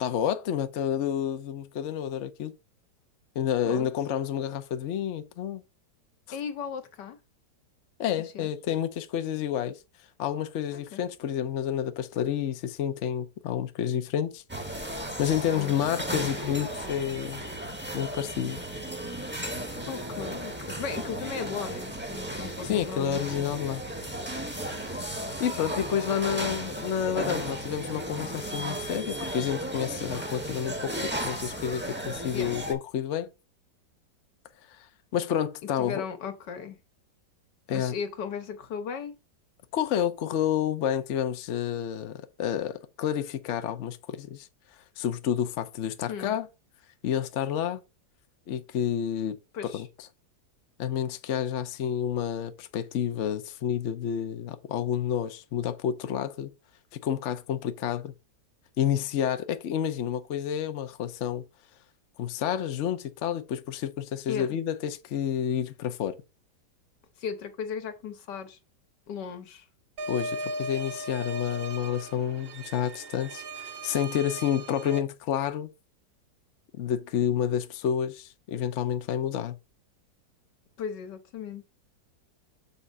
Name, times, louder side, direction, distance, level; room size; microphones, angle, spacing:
voice 1, 0.0-2.5 3.3-5.6 6.3-6.4 8.0-9.8 10.2-17.5 17.9-18.6 22.3-23.8 24.8-25.0 25.4-33.3 34.7-34.9 35.1-36.0 37.7-37.9 39.7-44.5 45.0-46.5 47.0-47.8 48.5-49.4 49.6-50.1 50.8-56.5 56.9-58.1 58.8-61.4 62.2-66.2 70.1-75.7 76.8-79.5, left 9 dB, 60° left, 0.8 m, -29 dB
voice 2, 6.3-7.2 8.3-8.5 10.7-11.0 15.6-15.7 19.9-23.2 32.3-32.6 35.8-36.8 37.7-39.1 46.1-46.4 49.5-49.8 64.3-64.5 67.2-68.6 69.1-69.7 80.8-81.6, left 7 dB, 75° left, 1.7 m, -36 dB
sound 1, 14.5-32.7, right 1 dB, 10° right, 0.9 m, -35 dB
sound 2, 70.0-75.0, right 1 dB, 60° right, 0.6 m, -37 dB
7.0 x 3.6 x 5.3 m
omnidirectional pair, 1.9 m